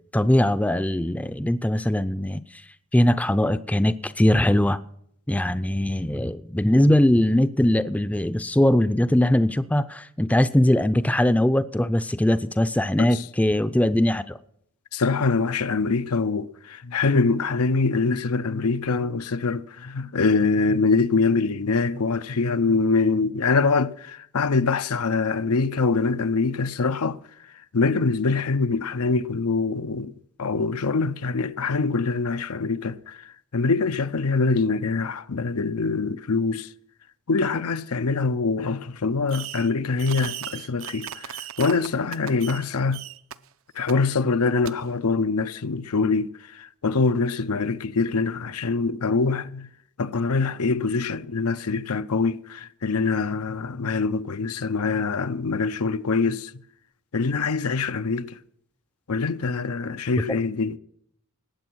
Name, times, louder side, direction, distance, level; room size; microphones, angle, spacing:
voice 1, 0.1-2.6 2.9-4.8 5.3-14.4, left 1 dB, 5° left, 0.4 m, -21 dB
voice 2, 14.9-27.2 27.7-30.1 30.4-33.2 33.5-36.7 37.3-43.0 43.8-46.3 46.6-49.7 50.0-56.5 57.1-58.4 59.1-60.8, left 4 dB, 90° left, 0.7 m, -24 dB
Fireworks, 39.3-39.7 40.0-42.6 42.9-43.4 43.9-44.0 44.6-44.7, right 11 dB, 65° right, 0.6 m, -37 dB
19.5 x 8.7 x 6.2 m
head